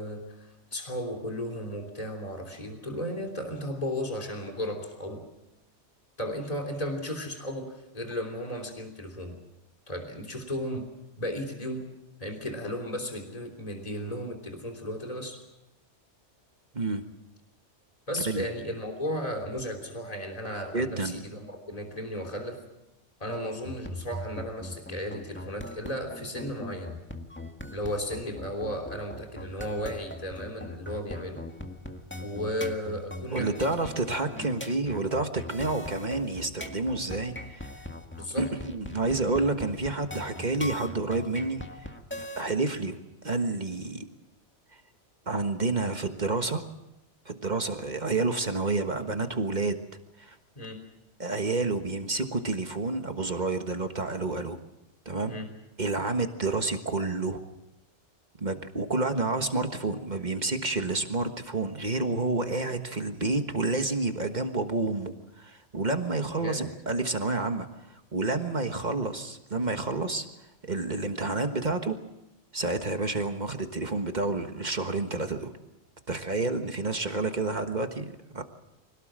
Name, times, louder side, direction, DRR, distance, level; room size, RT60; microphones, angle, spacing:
voice 1, 0.0-5.2 6.2-9.4 9.9-10.9 11.2-11.8 12.2-15.4 18.1-22.6 23.2-26.9 27.7-31.4 32.2-33.7 34.3-34.5 38.2-38.5 50.5-50.8 55.2-55.5 66.4-66.7, equal, 30° left, 2 dB, 3.4 m, -35 dB
voice 2, 20.7-21.2 33.3-37.7 38.3-41.9 42.2-44.0 45.2-46.7 47.2-49.8 50.2-50.4 51.2-54.6 55.0-55.4 55.8-57.4 58.4-70.3 70.6-72.0 72.5-75.5 76.1-78.4, right 3 dB, 40° right, 7 dB, 1.5 m, -29 dB
sound 1, 23.6-42.4, left 1 dB, 10° left, 1.9 m, -40 dB
25.5 x 18.0 x 7.5 m, 0.92 s
omnidirectional pair, 1.2 m